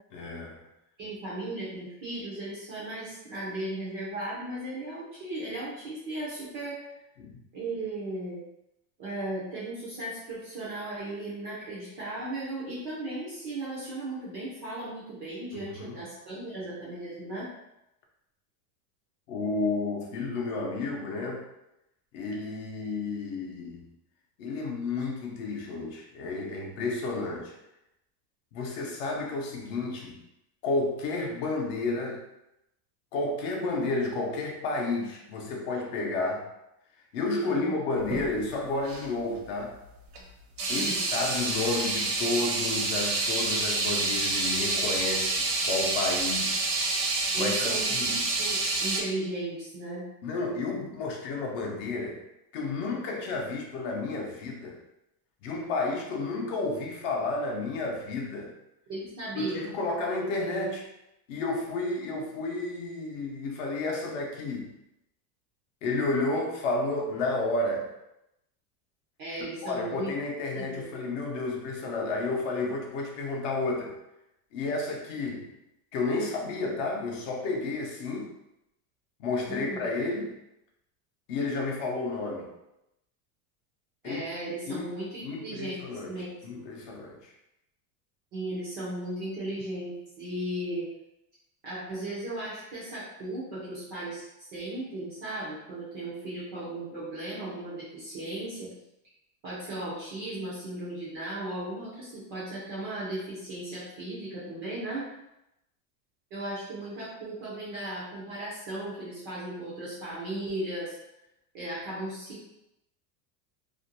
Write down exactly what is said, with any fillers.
É. Tem família, tem filhos, ele só é mais na dele reservado, mas ele é auti ele é autista e é super, eh eh, teve um sucesso profissional aí inacreditável e também se relaciona muito bem, fala muito bem diante Uhum. das câmeras até mesmo, né. O filho do meu amigo, né, ele ele é muito inteligente, é é impressionante. Você sabe que é o seguinte, qualquer bandeira qualquer bandeira de qualquer país você pode pegar. Eu escolhi uma bandeira, isso agora de novo, tá. Ele sabe o nome de todos as todas as bandeiras, ele reconhece qual país, mas Eles são assim muito inteligentes, né. não, eu mostrei uma bandeira que eu nunca tinha visto na minha vida, de um país que eu nunca ouvi falar na minha vida. Ele Eu tive que sabia. colocar na internet, e eu fui eu fui e falei: "Essa daqui". Ele olhou, falou na hora. É, eles são Olha, eu botei muito na internet, eu falei: "Meu Deus, impressionado". Aí eu falei: "Vou te vou te perguntar outra". E essa aqui, que eu nem sabia, tá, eu só peguei assim, mostrei uhum. pra ele, e ele já me falou o nome. É, eles são Im muito inteligentes impressionante, mesmo. impressionante. Sim, eles são muito inteligentes e às vezes eu acho que essa culpa que os pais sentem, sabe, quando tem um filho com algum problema, alguma deficiência, pode ser o autismo, a síndrome de Down ou alguma outra assim, pode ser até uma deficiência física também, né. Eu acho que muita culpa vem da comparação que eles fazem com outras famílias, eh, acabam se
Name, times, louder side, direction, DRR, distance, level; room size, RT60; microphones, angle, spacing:
voice 1, 0.1-0.6 7.2-7.4 15.5-16.0 19.3-21.4 22.1-23.9 24.4-27.5 28.5-30.2 30.6-32.2 33.1-36.5 37.1-39.7 40.7-46.7 47.3-48.2 50.2-52.2 52.5-54.8 55.4-58.5 59.3-60.9 61.3-64.7 65.8-67.9 69.6-73.9 74.5-75.5 75.9-78.3 79.2-80.3 81.3-82.5 84.0-84.2 84.7-84.9 85.2-87.3, left 3 dB, 55° left, 1 dB, 0.6 m, -31 dB
voice 2, 1.0-6.8 7.5-8.4 9.0-17.5 37.4-37.8 40.7-41.0 47.3-50.1 58.9-59.6 69.2-70.1 70.5-70.9 79.5-79.8 84.0-85.8 86.1-86.7 88.3-90.9 91.6-98.7 99.4-105.1 106.3-111.0 111.5-112.4, right 1 dB, 25° right, -8 dB, 0.3 m, -36 dB
sound 1, 38.0-38.3 38.9-39.1 40.1-40.2 40.6-49.0, right 3 dB, 90° right, 0.8 m, -28 dB
2.5 x 2.1 x 2.8 m, 0.87 s
supercardioid pair, 160°, 45 cm